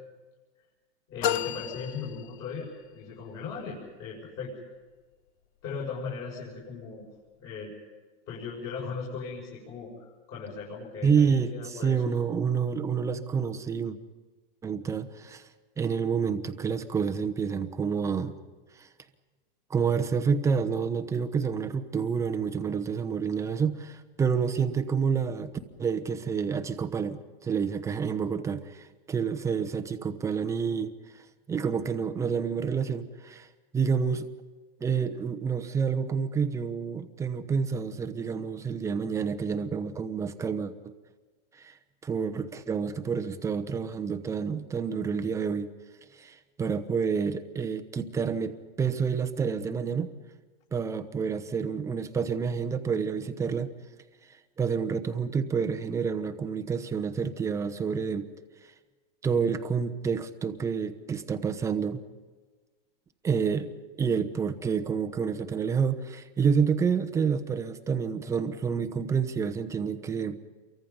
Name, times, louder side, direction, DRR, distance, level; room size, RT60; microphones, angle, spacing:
voice 1, 1.1-4.5 5.6-7.0 7.4-7.7 8.3-12.1, left 5 dB, 35° left, -5 dB, 6.0 m, -38 dB
sound 1, 1.2-2.9, left 11 dB, 60° left, 1.0 m, -32 dB
voice 2, 11.0-14.0 14.6-15.5 15.8-18.4 18.8-18.9 19.7-25.5 25.8-33.5 33.7-34.3 34.8-40.9 41.5-41.8 42.0-45.7 46.1-50.1 50.7-53.7 54.6-58.3 59.2-62.0 63.2-63.7 64.0-70.4, right 6 dB, 10° right, 8 dB, 1.0 m, -28 dB
29.5 x 24.0 x 5.5 m, 1.4 s
supercardioid pair, 155°, 29 cm